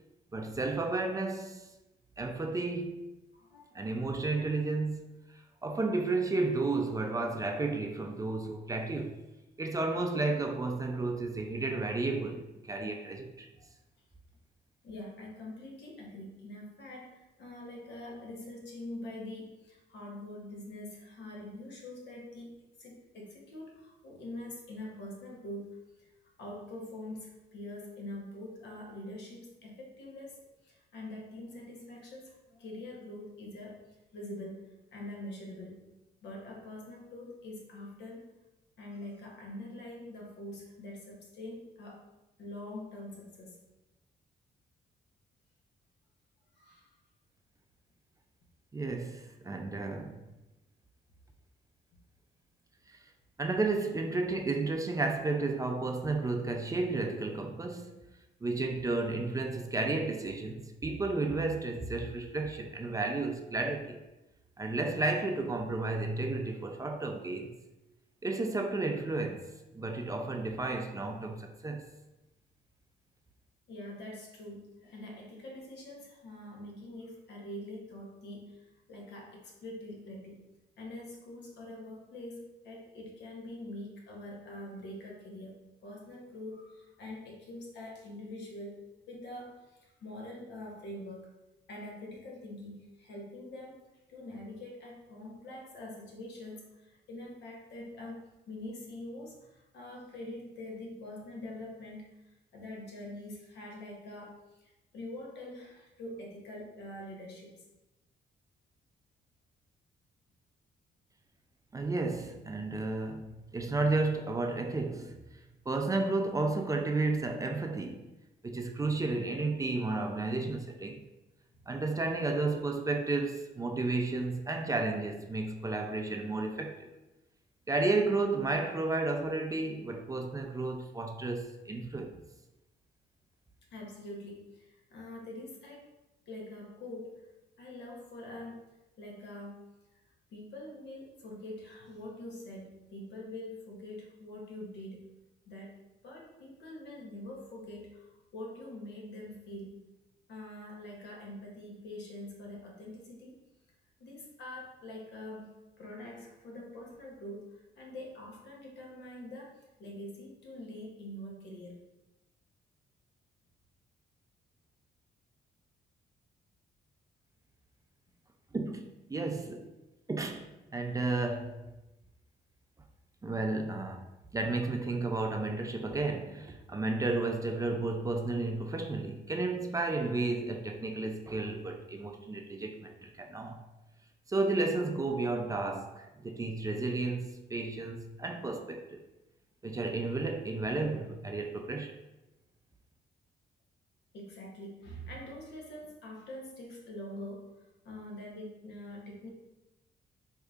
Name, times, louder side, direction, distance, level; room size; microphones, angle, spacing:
voice 1, 0.3-1.7 2.2-3.1 3.7-5.2 5.6-9.2 9.6-13.5 48.7-50.3 52.9-53.0 53.4-58.0 58.4-64.0 64.6-67.6 68.2-71.9 111.7-115.2 115.7-118.1 118.4-121.0 121.7-126.9 127.7-132.3 168.5-169.7 170.1-171.6 173.2-174.1 174.3-183.6 184.3-189.0 189.6-192.0, right 3 dB, 20° right, 0.4 m, -32 dB
voice 2, 3.3-4.0 13.6-13.7 14.8-26.1 26.4-33.8 34.1-35.9 36.2-38.3 38.8-42.1 42.4-43.6 46.6-46.9 73.7-80.4 80.8-91.3 91.7-93.8 94.1-102.1 102.5-107.6 121.5-121.6 133.7-135.9 136.3-137.3 137.6-138.7 139.0-139.7 140.3-145.1 145.5-145.8 146.0-149.8 150.3-153.4 154.0-161.8 194.1-199.3, left 1 dB, 80° left, 0.9 m, -45 dB
4.6 x 2.7 x 2.4 m
cardioid pair, 90°, 18 cm